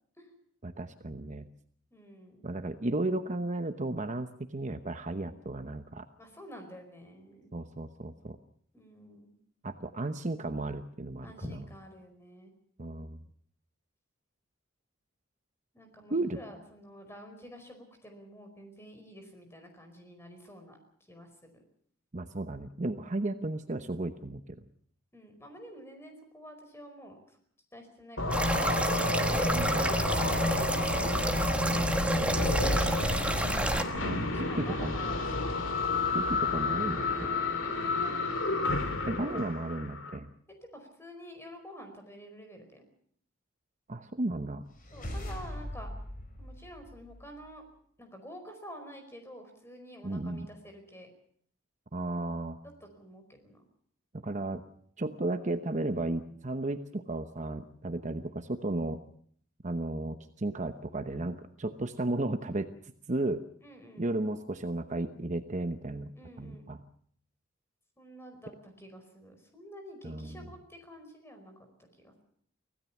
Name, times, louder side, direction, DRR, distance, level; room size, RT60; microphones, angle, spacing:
voice 1, 0.6-1.5 2.4-6.1 7.5-8.4 9.6-11.3 12.8-13.2 16.1-16.4 22.1-24.6 29.5-29.9 34.0-34.4 34.8-35.0 36.1-37.3 39.1-40.3 43.9-44.6 50.0-50.5 51.9-52.6 54.1-54.6 55.0-59.0 59.6-62.7 63.1-63.4 64.0-66.1 66.4-66.8 70.0-70.4, right 2 dB, 35° right, 8 dB, 0.9 m, -34 dB
voice 2, 1.9-2.5 6.2-7.5 8.7-9.3 11.2-12.5 15.7-20.8 21.1-21.6 25.1-27.4 27.7-29.6 30.1-31.5 34.3-35.4 37.6-38.3 40.6-42.8 44.9-45.9 46.4-47.7 48.0-51.1 52.8-53.6 63.6-64.0 66.1-66.7 68.0-71.5 71.9-72.2, equal, 10° left, 6 dB, 4.9 m, -49 dB
sound 1, 28.2-40.2, left 2 dB, 70° left, 2.6 m, -30 dB
sound 2, 28.3-33.8, right 1 dB, 5° right, 1.5 m, -30 dB
sound 3, 44.7-47.5, equal, 40° left, 5.7 m, -41 dB
25.0 x 17.0 x 7.2 m, 0.63 s
head